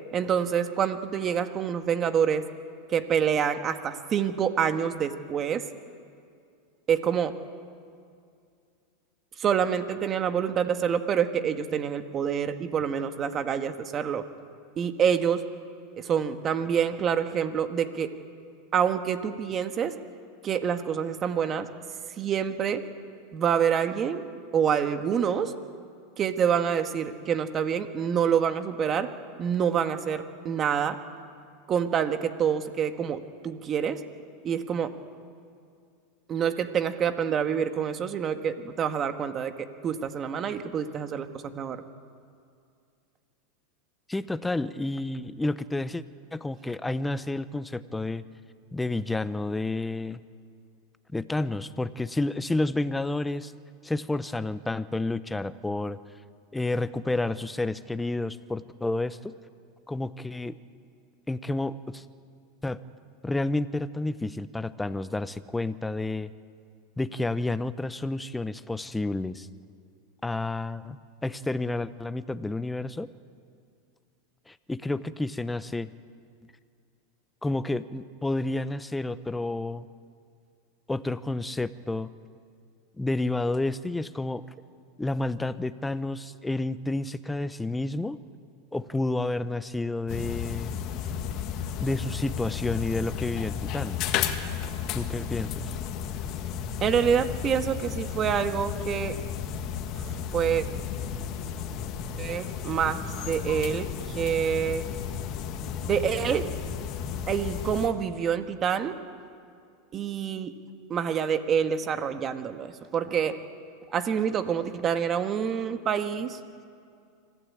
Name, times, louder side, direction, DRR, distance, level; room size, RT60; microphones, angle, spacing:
voice 1, 0.1-2.5 2.9-5.7 6.9-7.4 9.4-14.2 14.8-15.4 15.9-18.1 18.7-20.0 20.4-21.7 22.2-22.8 23.3-25.5 26.2-29.1 29.4-31.0 31.7-34.0 34.4-35.0 36.3-41.8 96.8-99.1 100.3-100.7 102.2-104.9 105.8-106.5 107.3-109.0 109.9-110.5 110.9-113.4 113.9-116.4, right 8 dB, 35° right, 9 dB, 1.5 m, -27 dB
voice 2, 44.1-46.0 46.3-48.3 48.7-50.2 51.1-53.5 53.8-56.0 56.5-59.4 59.9-60.6 61.3-62.0 62.6-62.8 63.2-66.3 67.0-69.5 70.2-73.1 74.5-75.9 77.4-79.9 80.9-82.1 83.0-84.4 85.0-88.2 88.7-90.7 91.8-94.0 94.9-95.7, left 2 dB, 10° left, 14 dB, 0.8 m, -30 dB
sound 1, 90.1-107.9, left 8 dB, 50° left, 1.7 m, -33 dB
25.5 x 15.0 x 8.6 m, 2.3 s
hypercardioid pair, 115°, 0 cm